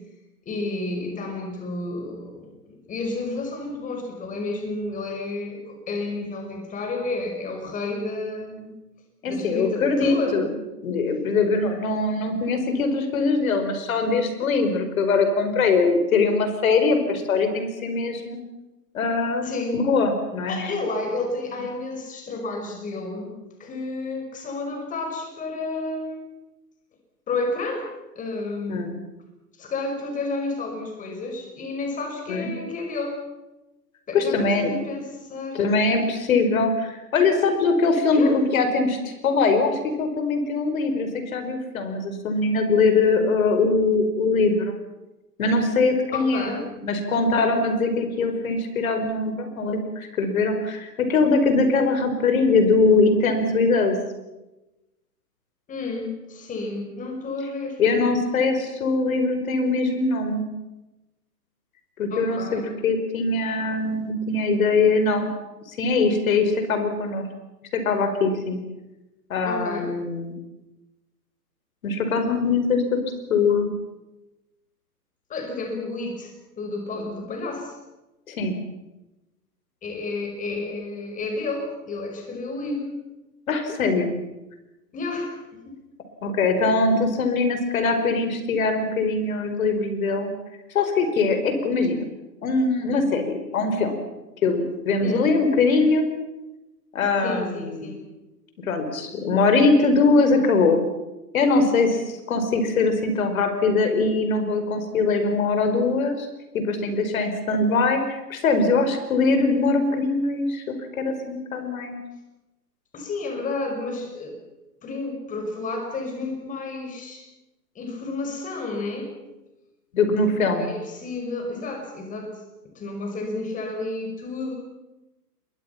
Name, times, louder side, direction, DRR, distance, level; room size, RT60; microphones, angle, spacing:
voice 1, 0.4-8.7 9.2-10.4 19.4-19.8 20.5-26.3 27.3-27.9 28.2-28.9 29.6-33.2 34.1-35.6 38.1-38.4 46.1-46.7 55.7-57.8 62.1-62.7 69.4-69.9 75.3-76.3 76.6-77.7 79.8-82.9 84.9-85.7 95.0-95.3 97.2-98.0 112.9-114.4 114.8-117.2 117.8-119.1 120.0-120.3 120.6-122.4 122.7-124.5, left 3 dB, 15° left, 3 dB, 5.9 m, -31 dB
voice 2, 9.2-10.5 10.8-18.5 18.9-19.5 19.7-20.7 28.7-28.9 32.3-32.5 34.1-34.7 35.5-44.8 45.4-46.5 46.8-54.0 57.8-60.5 62.0-65.3 65.7-67.3 67.7-68.6 69.3-70.3 71.8-73.0 73.3-73.7 78.3-78.6 83.5-84.1 86.2-90.3 90.7-92.1 92.4-94.0 94.4-96.1 96.9-97.9 98.7-100.8 101.3-102.0 102.3-106.3 106.5-112.0 119.9-120.6, left 3 dB, 55° left, 7 dB, 5.1 m, -22 dB
27.5 x 23.0 x 5.9 m, 1.0 s
hypercardioid pair, 130°, 49 cm